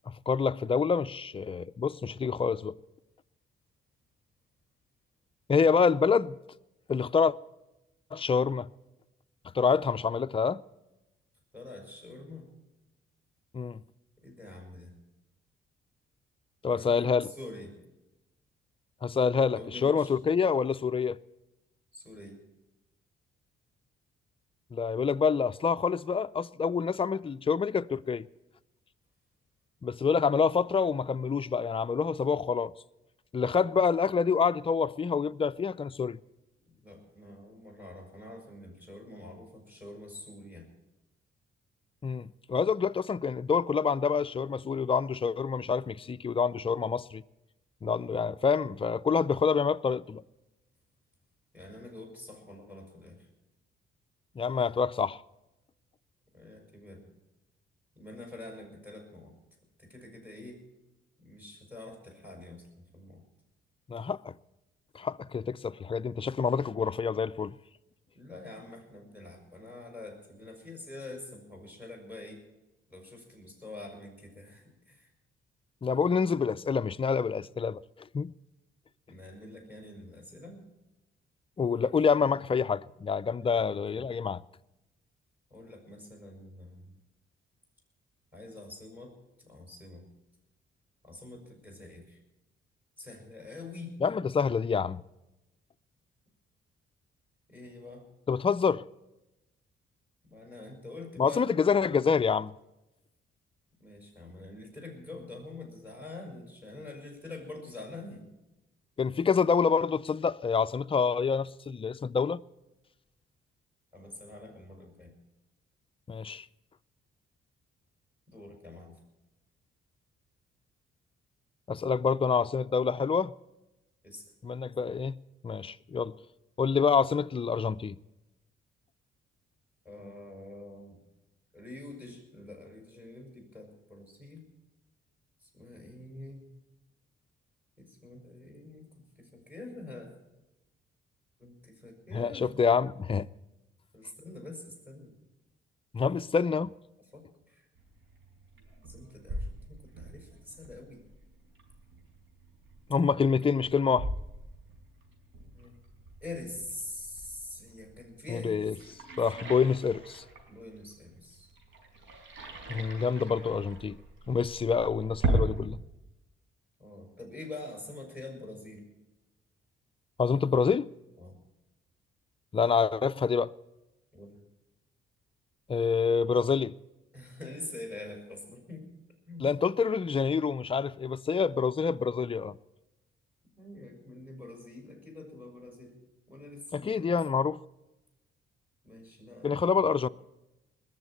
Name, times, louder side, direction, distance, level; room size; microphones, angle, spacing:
voice 1, 0.1-2.7 5.5-6.4 6.9-7.3 8.1-8.7 9.5-10.6 13.5-13.8 16.6-17.3 19.0-21.2 24.7-28.3 29.8-32.7 33.3-36.2 42.0-47.2 47.8-50.2 54.4-55.2 63.9-64.3 64.9-67.6 75.8-77.8 78.1-78.3 81.6-84.4 94.0-95.0 98.3-98.8 101.2-102.5 109.0-112.4 116.1-116.5 121.7-123.3 124.4-125.2 125.4-126.1 126.6-128.0 142.1-143.3 145.9-146.7 152.9-154.1 158.3-158.7 159.2-160.2 162.7-164.0 164.3-165.8 170.2-170.9 172.5-173.5 175.7-176.7 179.4-182.5 186.7-187.6 189.4-190.1, left 6 dB, 25° left, 0.4 m, -27 dB
voice 2, 11.5-12.5 14.2-14.9 16.7-17.7 19.5-20.1 21.9-22.4 36.7-40.7 51.5-53.3 56.3-57.1 57.9-59.3 59.8-60.6 61.2-63.2 68.1-72.4 72.9-75.1 79.1-80.6 81.8-81.9 83.2-84.1 85.5-87.0 88.3-90.0 91.0-92.2 93.0-94.0 97.5-98.1 100.2-102.0 103.8-108.3 113.9-115.1 118.3-119.0 124.0-124.3 129.8-131.0 131.5-134.5 135.4-136.5 137.8-140.1 141.4-142.7 143.9-145.2 147.1-147.7 148.8-151.0 155.4-155.8 156.2-158.8 159.2-159.3 160.5-161.5 166.8-168.9 171.2-171.3 174.1-174.4 177.1-178.9 179.3-179.5 183.6-186.0 186.3-187.2 188.8-189.8, left 2 dB, 10° right, 6.7 m, -46 dB
sound 1, 147.8-165.6, right 1 dB, 75° right, 4.5 m, -38 dB
20.5 x 7.3 x 9.1 m
cardioid pair, 90°, 20 cm